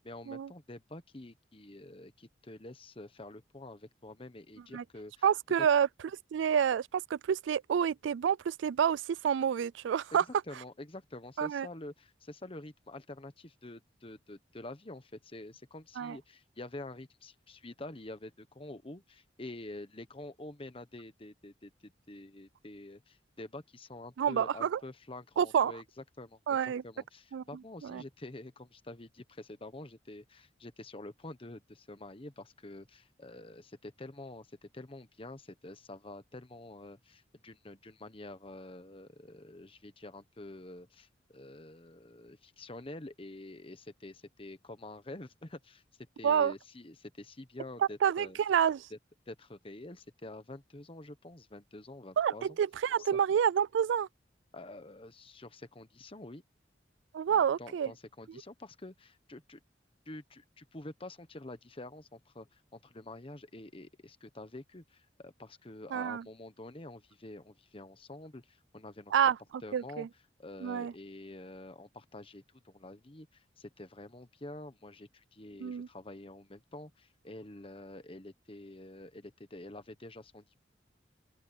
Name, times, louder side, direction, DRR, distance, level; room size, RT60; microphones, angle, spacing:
voice 1, 0.0-5.3 5.6-5.7 10.1-10.2 10.5-25.8 26.2-26.4 26.8-45.8 46.2-48.4 48.9-49.0 49.3-52.6 53.1-53.2 54.5-56.4 57.3-59.6 60.1-69.1 69.6-70.1 70.4-80.6, left 2 dB, 30° left, 1.2 m, -47 dB
voice 2, 5.2-5.9 6.3-10.2 11.4-11.7 16.0-16.2 24.2-24.8 25.4-25.7 26.5-26.8 27.3-27.4 27.8-28.0 46.2-46.5 48.0-48.9 52.2-54.1 57.1-57.9 65.9-66.2 69.1-69.4 69.7-70.1 70.6-70.9 75.6-75.9, right 8 dB, 80° right, 0.3 m, -28 dB
open air
head